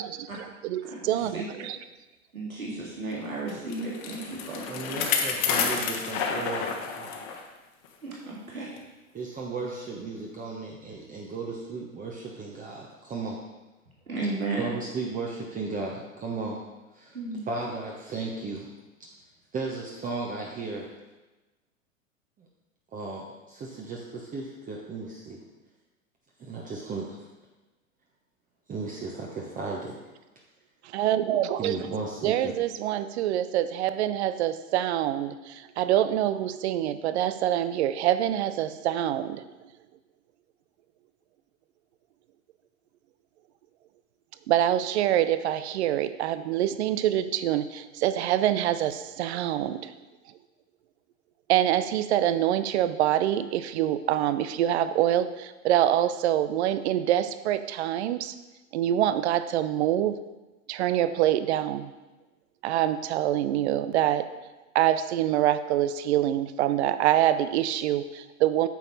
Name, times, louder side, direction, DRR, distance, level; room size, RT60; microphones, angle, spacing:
voice 1, 0.0-1.8 30.9-31.8 32.2-39.5 44.5-49.9 51.5-58.3 58.7-60.2 60.7-61.9 62.6-64.3 64.7-68.7, right 12 dB, 55° right, 12 dB, 0.7 m, -25 dB
voice 2, 0.8-1.7 2.3-4.6 8.0-8.8 14.1-14.7 17.1-17.5, right 2 dB, 90° right, -4 dB, 2.2 m, -34 dB
Bicycle, 3.5-7.4 7.8-7.9 8.8-8.9, left 6 dB, 45° left, 1.5 m, -29 dB
voice 3, 4.7-7.2 9.1-13.4 14.6-16.6 16.9-17.2 17.5-18.7 19.5-20.9 22.9-25.4 26.4-27.2 28.7-30.0 31.6-32.6, right 3 dB, 20° right, -2 dB, 1.1 m, -35 dB
9.0 x 7.0 x 4.2 m, 1.1 s
figure-of-eight pair, 95°, 41 cm